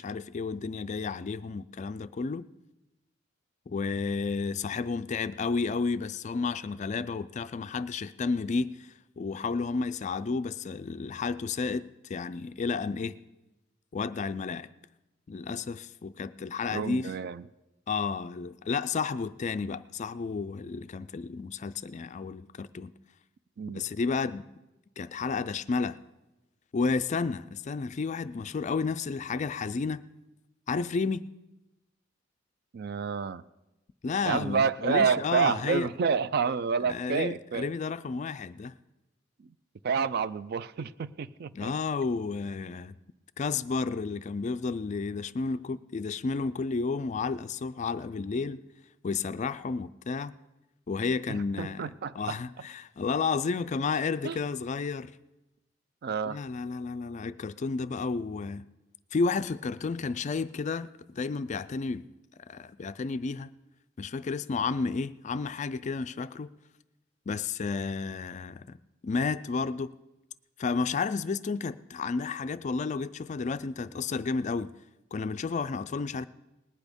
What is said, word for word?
مش عارف ايه والدنيا جاية عليهم والكلام ده كله. وصاحبهم تعب قوي قوي، بس هم عشان غلابة وبتاع فما حدش اهتم بيه، وحاولوا هم يساعدوه بس حالته ساءت يعني إلى أن إيه ودع الملاعب للأسف. وكانت الحلقة يوم دي في... كمان. آه لا، صاحبه التاني بقى، صاحبه اللي كان في المسلسل يعني أو الكرتون. مم. بس دي بقى كانت حلقة دشملة. واستنى استنى في واحد مشهور قوي نفس الحاجة الحزينة، عارف ريمي؟ آه. يا لا عم بقى، ما- ماليش، كفايه كفايه اه هي. حبيبي يا عم، ولا آه، كفايه ريمي ريمي كفايه ده رقم واحد ده. كفايه يا عم عبد الباسط. اه وكاسبر اللي كان بيفضل يدشملهم كل- يدشملهم كل يوم، وعلقة الصبح علقة بالليل، ويسرحهم وبتاع. وهي كان آه الله العظيم، وكان معاه قرد كده صغير. لا اه. لا لا لا لا لا، الكرتون ده بقى. وفي واحد في الكرتون كان شايب كده دايما بيعتني آه، بيعتني بيها. مش فاكر اسمه، عم ايه، عم حاجة كده مش فاكره. بس آه، مات برضه. فمش عارف سبيستون كانت عندها حاجات والله لو جيت تشوفها دلوقتي انت هتتأثر جامد قوي. كنا بنشوفها واحنا اطفال، مش عارف.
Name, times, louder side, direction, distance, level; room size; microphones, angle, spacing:
voice 1, 0.0-2.5 3.7-8.9 9.2-13.2 13.9-14.7 15.3-17.1 17.9-22.9 23.7-24.5 25.0-26.0 26.7-30.0 30.7-31.3 34.0-35.9 36.8-38.7 41.5-43.0 43.4-48.6 49.0-50.3 50.9-55.1 56.3-58.7 59.1-62.1 62.5-63.5 64.0-66.5 67.3-68.8 69.0-69.9 70.6-74.7 75.1-76.3, left 4 dB, 40° left, 0.4 m, -31 dB
voice 2, 16.7-17.4 23.6-23.8 32.7-33.4 34.2-37.7 39.8-41.7 51.6-52.4 54.2-54.4 56.0-56.4, right 6 dB, 55° right, 0.4 m, -29 dB
19.5 x 8.4 x 5.1 m
head